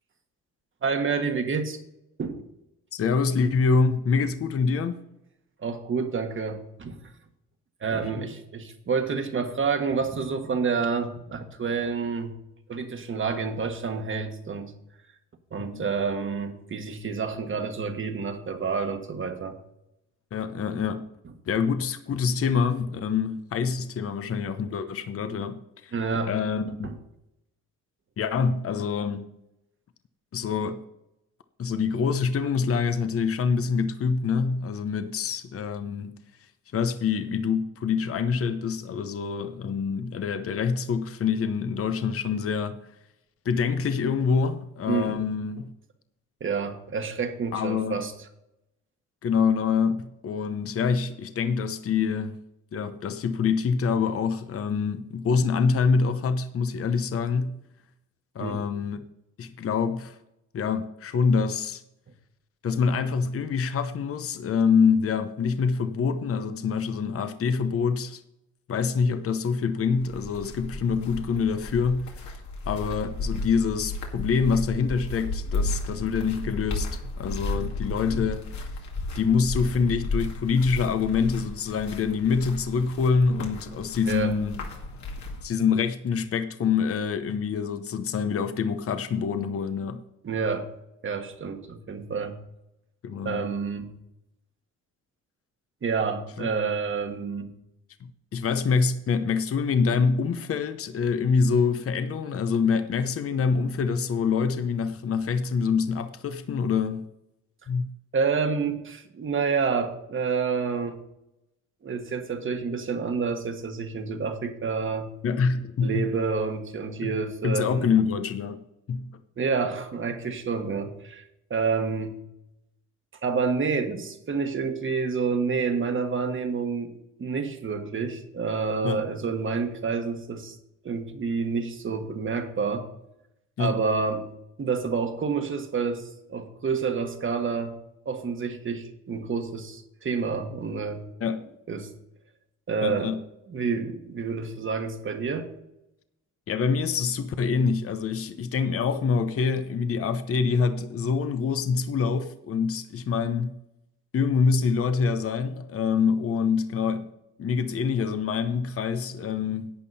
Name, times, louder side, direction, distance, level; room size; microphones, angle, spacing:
voice 1, 0.8-1.8 2.2-2.5 5.6-7.0 7.8-12.3 12.7-14.7 15.5-19.6 25.9-26.3 26.8-26.9 44.9-45.2 46.4-48.1 58.4-58.6 84.1-84.4 90.2-90.7 91.0-92.3 93.2-93.9 95.8-97.5 108.1-111.0 111.8-115.1 115.8-117.9 119.4-121.2 121.5-122.1 123.2-126.9 127.2-130.6 130.8-132.9 133.6-134.3 134.6-136.0 136.3-137.8 138.0-141.0 141.7-141.9 142.7-143.1 143.5-145.5, right 5 dB, 40° right, 1.6 m, -28 dB
voice 2, 2.9-5.0 15.7-15.8 20.3-21.1 21.5-25.9 26.3-26.9 28.2-29.3 30.3-30.8 31.6-36.2 36.7-42.8 43.4-45.7 47.5-48.0 49.2-52.4 52.7-57.6 58.3-59.0 59.4-60.2 60.5-61.8 62.6-68.2 68.7-72.4 72.7-78.7 79.1-84.6 85.4-90.0 93.0-93.5 96.4-96.5 98.0-107.1 107.7-107.9 115.2-116.1 117.0-117.2 117.4-119.2 128.8-129.0 133.6-133.8 141.2-141.4 142.8-143.2 146.5-153.6 154.1-157.1 157.4-159.7, left 5 dB, 50° left, 0.9 m, -26 dB
sound 1, 70.0-85.4, left 2 dB, 70° left, 2.2 m, -34 dB
11.5 x 8.4 x 4.2 m
cardioid pair, 90°, 30 cm